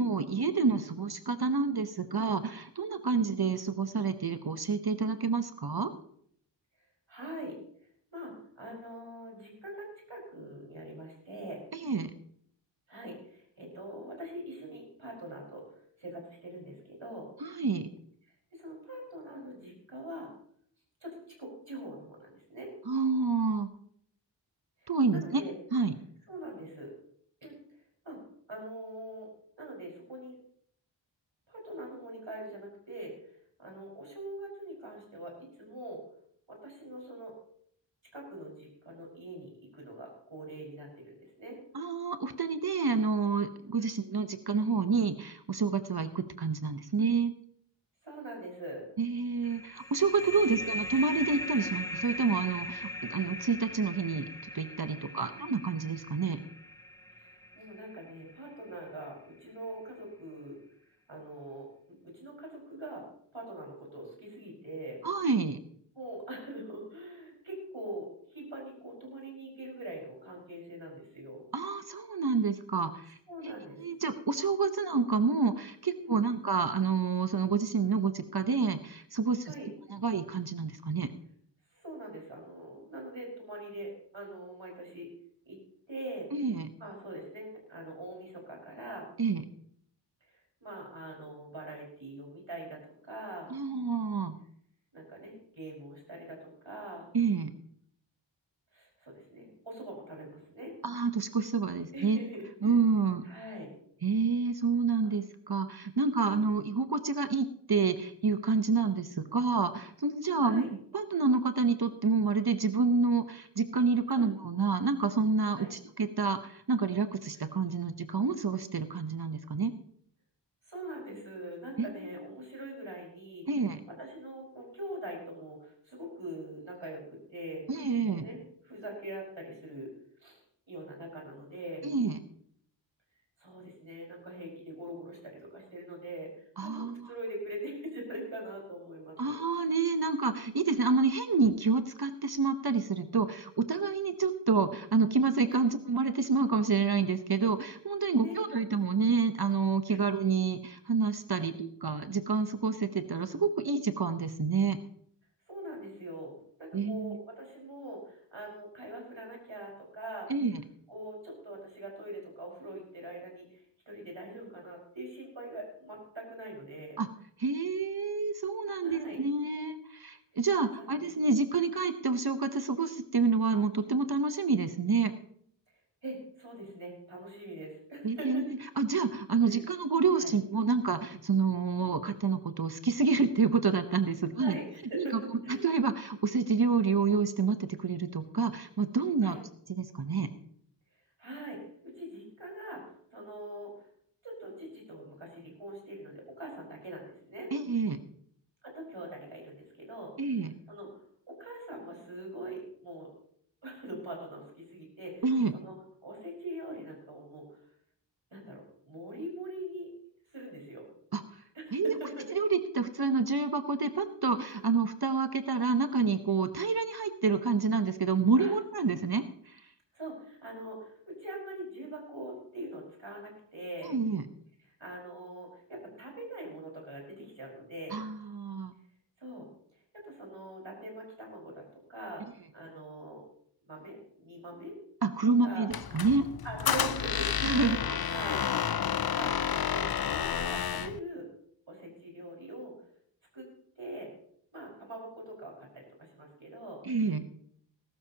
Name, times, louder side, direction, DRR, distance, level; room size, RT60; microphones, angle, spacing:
voice 1, 0.0-5.9 11.7-12.1 17.4-17.9 22.9-23.7 24.9-25.4 25.7-25.9 41.7-47.3 49.0-54.2 54.5-56.4 65.0-65.6 71.5-73.0 73.4-73.5 73.8-79.5 79.9-81.1 86.3-86.7 89.2-89.4 93.5-94.4 97.1-97.5 100.8-102.2 102.6-103.2 104.0-110.6 110.9-119.7 121.8-122.1 123.5-123.8 127.7-128.2 131.8-132.2 136.6-137.1 139.2-154.8 156.7-157.2 160.3-160.6 167.0-167.1 167.4-175.1 178.0-178.4 178.8-184.6 184.9-185.1 185.5-189.4 189.7-190.3 197.5-198.0 200.2-200.5 205.2-205.5 211.1-211.2 211.7-212.0 212.3-219.3 223.8-224.2 227.9-228.7 235.0-236.3 237.4-238.0 246.8-247.2, right 4 dB, 55° right, 10 dB, 0.9 m, -28 dB
voice 2, 7.1-7.6 8.1-11.6 12.9-15.7 16.0-17.3 18.5-20.3 21.0-22.7 24.8-25.5 26.3-26.9 27.4-27.6 28.0-28.2 28.5-29.3 29.6-30.4 31.5-33.1 33.6-36.0 36.5-37.3 38.1-41.6 43.8-43.9 48.0-48.9 50.3-50.4 55.1-55.3 57.2-60.6 61.1-63.0 63.3-65.0 66.0-71.4 73.3-73.8 76.0-76.2 79.4-79.7 81.7-85.1 85.5-85.6 85.9-86.3 86.8-89.1 90.6-93.5 94.9-97.1 98.7-100.7 101.9-103.7 105.0-105.1 106.1-106.5 110.4-110.7 114.1-114.2 115.6-115.7 120.7-123.4 123.9-127.0 127.3-127.7 128.1-129.9 130.2-130.4 130.7-131.9 133.4-136.3 136.6-139.3 148.2-148.5 149.9-150.0 151.3-151.5 155.5-160.3 160.9-167.0 168.8-169.2 170.8-171.0 176.0-178.4 179.4-179.7 180.2-180.3 184.4-185.2 185.4-185.6 189.2-189.4 191.2-193.7 194.2-197.5 198.6-200.1 200.7-200.9 201.3-203.1 203.6-205.7 206.0-207.6 208.3-209.9 210.3-210.9 211.5-212.3 214.4-214.6 218.4-218.6 219.9-223.9 224.7-228.0 229.2-229.5 229.9-231.6 231.9-232.3 232.5-233.2 233.7-234.8 235.4-235.7 236.4-237.3 237.6-241.3 241.7-242.7 243.3-243.5 243.8-244.1 244.5-246.8, right 1 dB, 80° right, -1 dB, 5.2 m, -43 dB
sound 1, 49.4-58.7, left 1 dB, 5° left, 1.3 m, -40 dB
Squeak, 235.7-241.0, left 8 dB, 55° left, 0.5 m, -30 dB
19.5 x 12.5 x 2.9 m, 0.64 s
wide cardioid pair, 40°, 44 cm